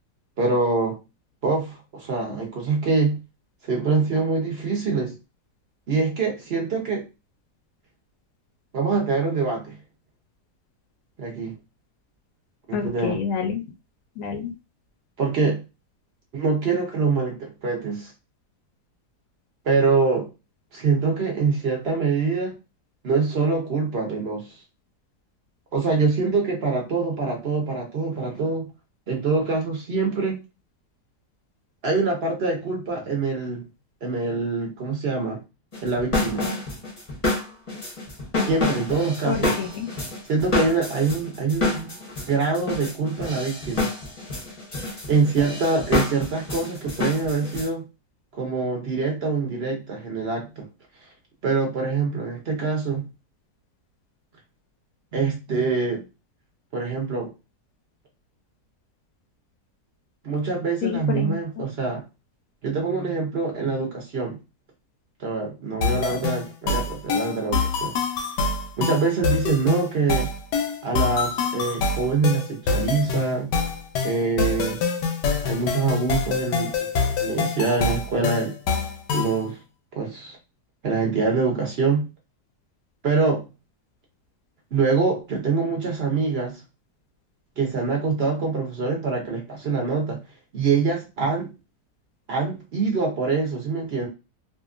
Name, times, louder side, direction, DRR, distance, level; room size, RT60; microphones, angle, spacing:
voice 1, 0.4-1.0 1.4-3.2 3.6-5.1 5.9-7.0 8.7-9.8 11.2-11.5 12.7-13.2 15.2-15.6 16.3-18.1 19.6-20.3 20.7-22.5 23.0-24.5 25.7-28.6 29.1-30.4 31.8-33.7 34.0-35.4 35.8-36.4 38.4-39.6 40.2-41.9 42.3-43.9 45.1-47.8 48.3-50.7 51.4-53.0 55.1-56.0 56.7-57.3 60.2-62.0 62.6-64.4 65.2-67.9 68.8-70.3 70.8-73.5 74.0-74.8 75.4-78.6 79.1-79.6 79.9-80.4 80.8-82.1 83.0-83.5 84.7-86.6 87.6-90.2 90.5-91.5 92.3-94.1, right 4 dB, 60° right, 1 dB, 0.7 m, -24 dB
voice 2, 12.7-13.6 14.2-14.5 39.3-39.9 60.8-61.4 65.9-66.0, left 7 dB, 70° left, 3 dB, 0.8 m, -27 dB
sound 1, 35.7-47.7, left 2 dB, 35° left, 0.5 m, -28 dB
sound 2, 65.8-79.4, left 4 dB, 85° left, 1.2 m, -25 dB
2.8 x 2.4 x 2.4 m, 0.27 s
omnidirectional pair, 1.8 m